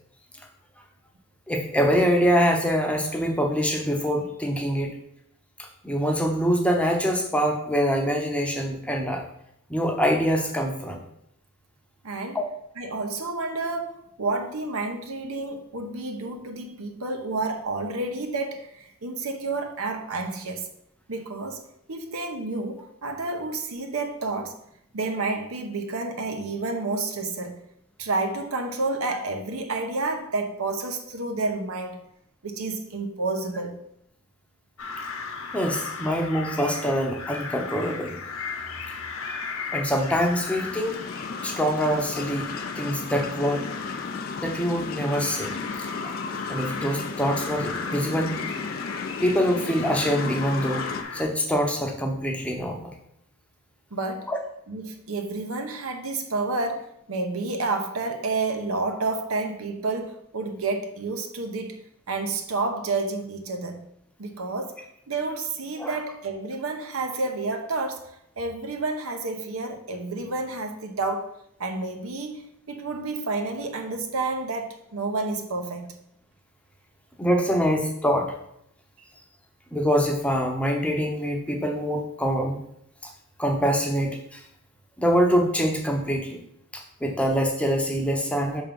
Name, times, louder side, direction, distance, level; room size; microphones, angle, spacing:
voice 1, 1.5-5.0 5.6-9.2 9.7-11.0 12.3-12.4 35.5-38.2 38.9-39.0 39.7-41.0 41.4-43.6 44.4-45.6 46.5-48.4 49.2-52.9 54.3-54.4 65.8-66.0 77.2-78.3 79.7-82.6 83.4-84.4 85.0-86.4 86.7-88.6, equal, 5° left, 0.7 m, -24 dB
voice 2, 12.0-12.4 12.8-20.7 21.1-21.6 21.9-24.6 24.9-27.6 28.0-32.0 32.4-33.8 53.9-54.3 54.7-61.8 62.1-63.9 64.2-64.7 65.1-71.3 71.6-75.9, right 3 dB, 75° right, 0.8 m, -30 dB
sound 1, 34.8-51.2, left 5 dB, 65° left, 0.9 m, -36 dB
sound 2, 40.3-51.0, left 4 dB, 40° left, 0.4 m, -35 dB
5.8 x 3.7 x 5.2 m
head